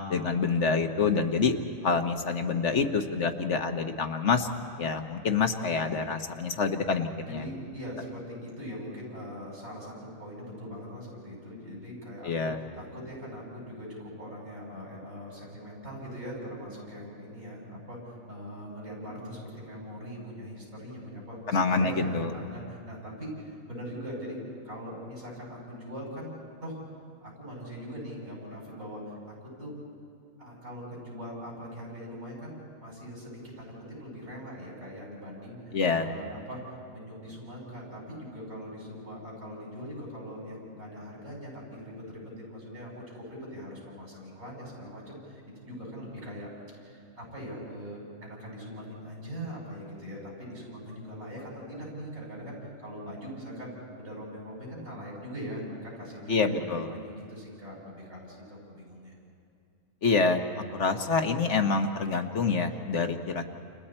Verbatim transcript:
dengan benda itu dan jadi kalau misalnya benda itu sudah tidak ada di tangan Mas, ya mungkin Mas kayak ada rasa menyesal gitu kan mikirnya. iya Eee, seperti itu ya mungkin, eee, salah satu poinnya betul banget Mas seperti itu. Jadi kayak aku iya, takut ya karena aku juga cukup orangnya, eee eee, sentimental gitu ya termasuk yang ini ya, apa, eee, ngelihat barang tuh seperti memori, punya historinya, punya apa, pasti kenangannya ada gitu. kenangan. Nah tapi bener juga jadi kalau misalkan aku jual kan toh aku manusia juga nih nggak munafik bahwa aku tuh Eee, kalau kejual apalagi harganya lumayan kan masih sedikit tanda kutip "lebih rela" ya, Kak, ya dibanding, Iya, eee, apa, menyu disumbangkan. Tapi juga kalau disumba eee, kalau dijual juga kalau yang nggak ada harganya tapi ribet-ribetin maksudnya aku cukup ribet ya harus memasang iklannya segala macam, itu juga kan lebih kayak apa ya, eee, enakan disumbangin aja apa ya gitu ya, tapi disumbangkan juga layak atau tidak nih? Kadang-kadang kan kalau baju misalkan udah robek-robek kan nggak layak juga ya. Nah kan kasihan juga iya betul. kayak gitu sih, Kak, lebih ke arah situ aku bingungnya. Iya, aku rasa ini emang tergantung ya dari kira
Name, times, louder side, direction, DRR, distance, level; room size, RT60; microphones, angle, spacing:
voice 1, 0.1-1.5 1.8-4.5 4.8-7.5 12.2-12.6 21.5-22.3 35.7-36.0 56.3-56.9 60.0-63.5, left 4 dB, 60° left, 5 dB, 1.3 m, -27 dB
voice 2, 7.2-24.4 24.6-26.3 26.6-29.7 30.4-46.5 46.8-53.7 54.0-59.2, equal, 70° right, -4 dB, 7.0 m, -41 dB
29.5 x 29.0 x 4.4 m, 2.4 s
omnidirectional pair, 1.4 m